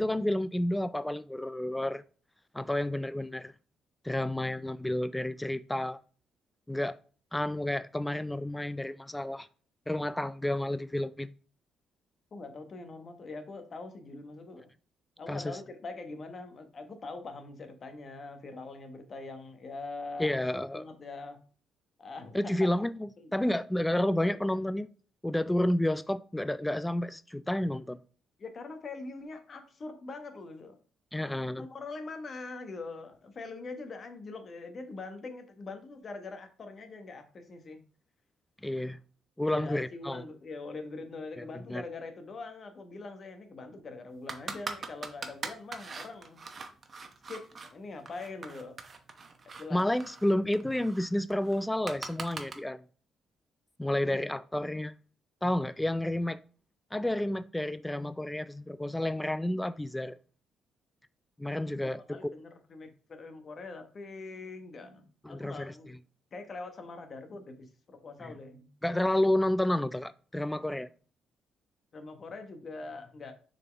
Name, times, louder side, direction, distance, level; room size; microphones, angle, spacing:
voice 1, 0.0-2.0 2.5-3.5 4.0-6.0 6.7-7.0 7.3-9.5 9.9-11.3 15.3-15.6 20.2-20.8 22.3-24.9 25.2-28.0 31.1-31.7 38.6-39.0 39.4-40.2 41.4-41.5 41.7-41.8 49.7-52.8 53.8-54.9 55.4-56.4 56.9-60.2 61.4-62.3 65.2-65.7 68.2-68.3 68.8-70.9, left 1 dB, 10° left, 0.3 m, -30 dB
voice 2, 12.3-14.7 15.2-20.4 20.7-21.4 22.0-22.7 23.2-23.3 28.4-30.8 31.6-37.8 39.4-46.5 47.3-48.8 49.6-49.9 54.0-54.2 54.6-54.7 61.7-65.9 66.3-68.7 71.9-73.3, left 3 dB, 45° left, 1.2 m, -43 dB
cutting up line, 44.3-47.7 48.1-52.5, right 4 dB, 40° right, 1.0 m, -41 dB
6.5 x 4.2 x 3.4 m
cardioid pair, 90°, 0 cm